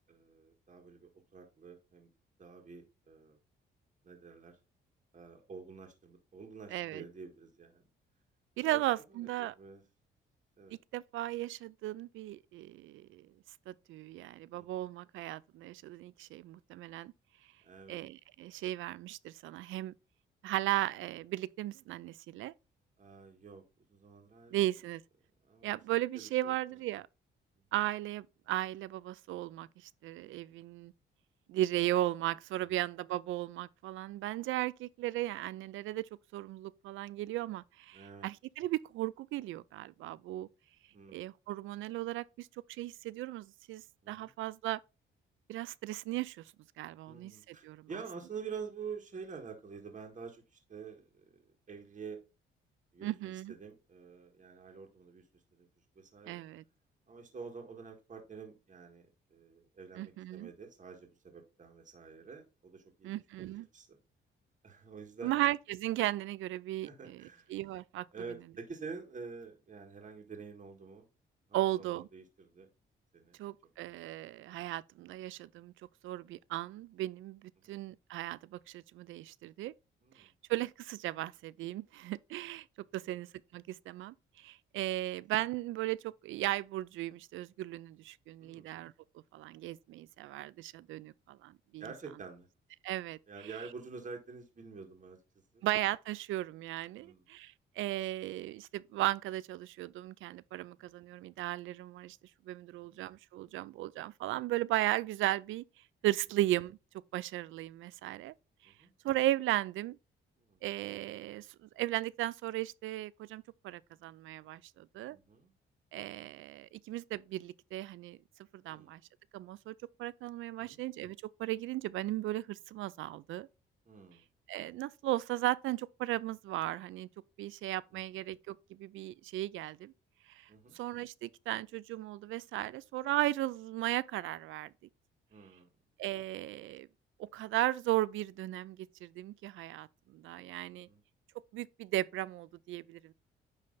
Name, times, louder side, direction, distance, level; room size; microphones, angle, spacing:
voice 1, 0.1-2.1 2.4-3.4 4.0-4.6 5.1-7.8 8.6-8.8 9.2-9.8 10.6-10.8 14.5-14.7 17.6-18.0 23.0-23.6 23.9-24.6 25.4-25.8 26.1-26.6 30.5-30.6 32.6-32.8 37.9-38.3 40.9-41.3 44.0-44.3 47.1-51.4 51.7-52.2 52.9-55.2 55.5-55.7 56.0-56.4 57.1-63.1 63.7-64.0 64.6-65.3 66.8-67.5 68.1-71.1 71.5-72.7 73.1-73.5 77.7-77.8 80.0-80.3 83.0-83.2 88.4-88.7 91.8-92.5 93.3-95.2 95.5-95.6 97.0-97.2 102.7-103.0 108.6-108.9 110.4-110.6 115.1-115.5 118.7-118.9 120.6-120.8 123.9-124.2 127.9-128.0 130.5-130.8 135.3-135.7 140.7-141.0, right 5 dB, 40° right, 1.8 m, -48 dB
voice 2, 6.7-7.0 8.6-9.5 10.9-13.3 13.7-17.1 17.9-19.9 20.4-22.5 24.5-25.0 25.6-27.1 27.7-30.9 31.5-36.1 36.3-40.5 41.1-42.5 42.8-44.8 45.5-46.4 46.8-47.9 53.0-53.5 56.3-56.6 60.0-60.5 63.0-63.7 65.2-68.0 71.5-72.1 73.4-75.7 76.0-79.7 80.2-82.7 82.9-83.3 83.5-88.9 89.3-91.9 92.8-93.2 95.6-102.2 102.5-105.6 106.0-106.8 107.1-108.3 108.6-108.7 109.0-110.0 110.6-115.2 115.9-118.2 118.6-119.0 119.3-123.5 124.5-127.1 127.4-129.9 130.3-130.5 130.7-134.7 136.0-136.9 137.2-140.9 141.5-143.1, right 15 dB, 80° right, 0.4 m, -36 dB
9.7 x 3.3 x 3.9 m
cardioid pair, 90°, 20 cm